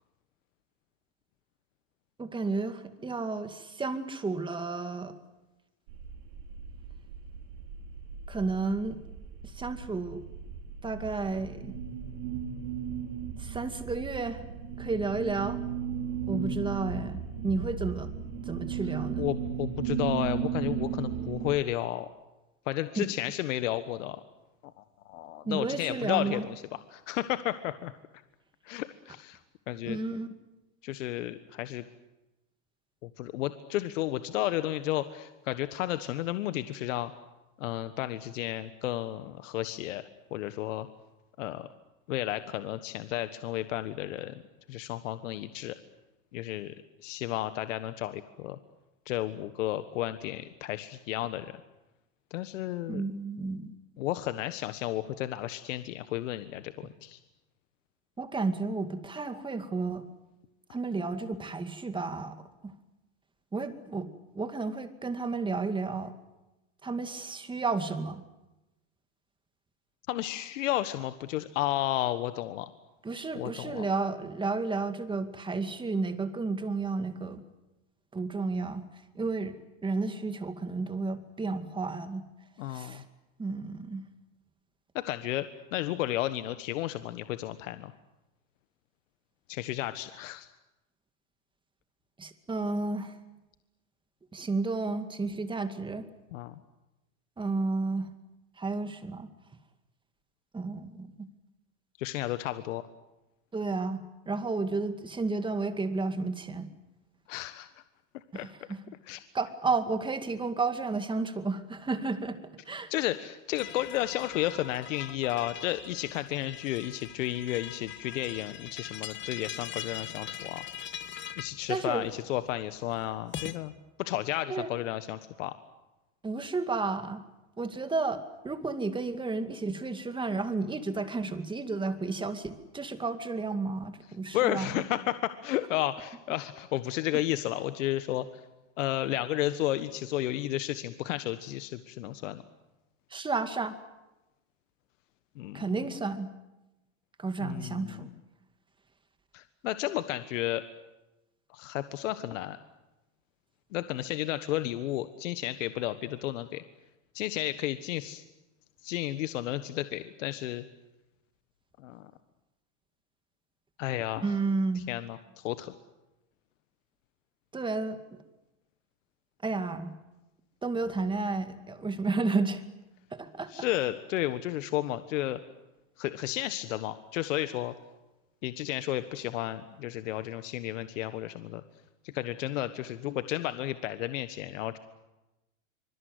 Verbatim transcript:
我感觉要相处了，可能相处大概三四个月，可以聊一聊。我不知道哎，你会怎么怎么去聊呢？我我不知道哎，我感觉我可能不会聊，反正之前是没聊过的。哦，那我之前也你不会去不知道这些聊吗？东西吧？感觉嗯，就是还是我不是我就是说我知道这个东西之后，感觉它的存在的目的就是让嗯伴侣之间更和谐，或者说呃未来可能潜在成为伴侣的人，就是双方更一致，就是希望大家能找一个这五个观点排序一样的人。但是我很难想象我会在哪个时间点会问人家这个问题。我感觉我不太会和他们聊这个排序吧。我也我我可能会跟他们聊一聊，他们需要什么。他们需要什么？不就是啊？我懂了，不是不我懂了。是聊聊一聊这个排序哪个更重要，哪个不重要，因为人的需求可能都会有变化的。嗯，嗯，那感觉，那如果聊你能提供什么，你会怎么排呢？情绪价值。呃，行动、情绪价值，嗯，嗯、还有什么？嗯，就剩下都差不多。对啊。然后我觉得现阶段我也给不了什么钱。高哦，我可以提供高质量的相处。就是这个高质量相处也很难定义啊。这一起看电视剧，一起追音乐，一起追电影，一起什么的，这也算高质量相处啊。一起吃饭，一但是起做饭也算啊。这个不吵架就算高质量相处吧。不是吧？我觉得，如果你跟一个人一起出去吃饭，然后你一直在看手机，一直在回消息，这是高质量吗？这不不是，是啊。啊啊，我不是这个意思了，我只是说，呃，两个人做一起做有意义的事情，不看手机是不是能算呢？是啊，是啊，肯定嗯算高质量的相处。嗯，那这么感觉还不算很难。那可能现阶段除了礼物，金钱给不了，别的都能给。金钱也可以尽尽力所能及的给，但是，嗯，哎呀，嗯，天呐，头疼。对。哎呀，都没有谈恋爱，为什么要聊这？是，对，我就是说嘛，这个很很现实的嘛，就所以说，你之前说也不喜欢就是聊这种心理问题啊或者什么的，就感觉真的就是如果真把东西摆在面前，然后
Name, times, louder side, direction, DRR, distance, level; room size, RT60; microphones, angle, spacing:
voice 1, 2.2-5.1 8.3-9.0 9.4-10.2 10.8-11.7 13.4-14.4 14.8-15.6 16.3-18.1 18.5-19.3 23.0-23.1 25.5-26.5 29.8-30.3 52.9-53.7 58.2-60.1 60.7-62.7 63.5-66.1 66.8-68.2 73.0-77.4 78.1-78.9 79.2-79.5 79.8-82.2 82.7-83.0 83.4-84.0 92.2-93.2 94.3-96.1 97.4-98.1 98.6-99.3 100.5-101.3 103.5-106.7 108.3-108.9 109.3-112.4 112.7-112.9 121.7-122.1 124.5-124.7 126.2-127.2 127.6-134.7 137.1-137.2 143.1-143.7 145.5-146.3 147.2-148.1 164.2-164.9 167.5-168.0 169.4-169.9 170.6-172.6 173.1-173.5, right 3 dB, 10° right, 8 dB, 2.3 m, -32 dB
sound 1, 5.9-21.6, right 8 dB, 65° right, 5.2 m, -36 dB
voice 2, 16.3-17.0 19.2-22.1 22.7-24.2 24.8-27.9 28.6-29.4 29.7-30.0 30.8-31.8 33.0-37.1 37.6-40.0 40.3-40.9 41.4-41.7 42.1-44.4 44.7-45.8 46.3-46.7 47.0-48.6 49.0-51.5 52.3-53.0 54.0-57.2 70.1-72.7 73.3-73.9 82.6-83.0 84.9-85.5 85.7-87.9 89.5-90.5 96.3-96.6 102.0-102.8 107.3-107.7 108.1-108.5 109.1-109.2 112.9-120.6 121.4-123.7 124.0-125.5 134.3-138.4 138.8-142.4 145.4-145.7 147.4-148.1 149.3-150.6 151.5-152.6 153.7-156.6 157.1-158.2 158.8-160.6 161.8-162.1 163.8-164.3 164.7-165.7 173.5-175.4 176.0-177.7 178.4-181.6 182.0-184.8, left 14 dB, 70° left, 11 dB, 1.4 m, -32 dB
sound 2, 113.5-123.6, left 10 dB, 30° left, 1.6 m, -42 dB
25.5 x 24.5 x 8.0 m, 1.0 s
hypercardioid pair, 120°, 39 cm